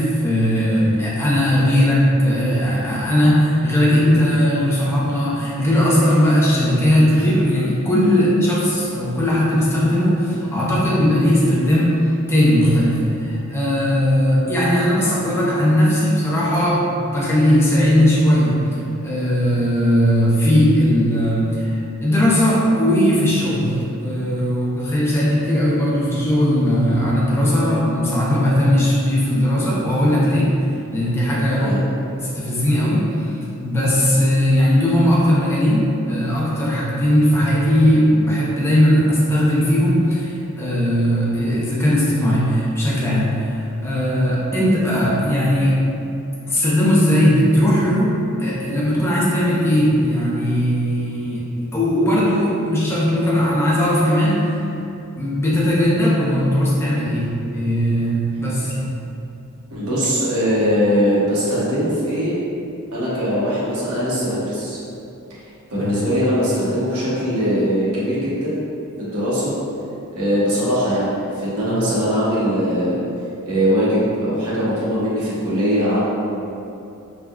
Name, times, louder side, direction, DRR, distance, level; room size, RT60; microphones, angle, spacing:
voice 1, 0.0-12.0 12.3-30.6 30.9-31.8 32.1-33.3 33.6-45.9 46.5-54.5 55.2-58.9 65.8-66.1 71.7-71.8, equal, 10° left, -7 dB, 0.4 m, -18 dB
voice 2, 59.7-62.4 62.9-64.8 65.3-65.4 65.7-68.6 69.0-69.5 70.1-73.0 73.4-76.0, equal, 80° right, -9 dB, 0.9 m, -21 dB
3.6 x 2.2 x 2.2 m, 2.7 s
head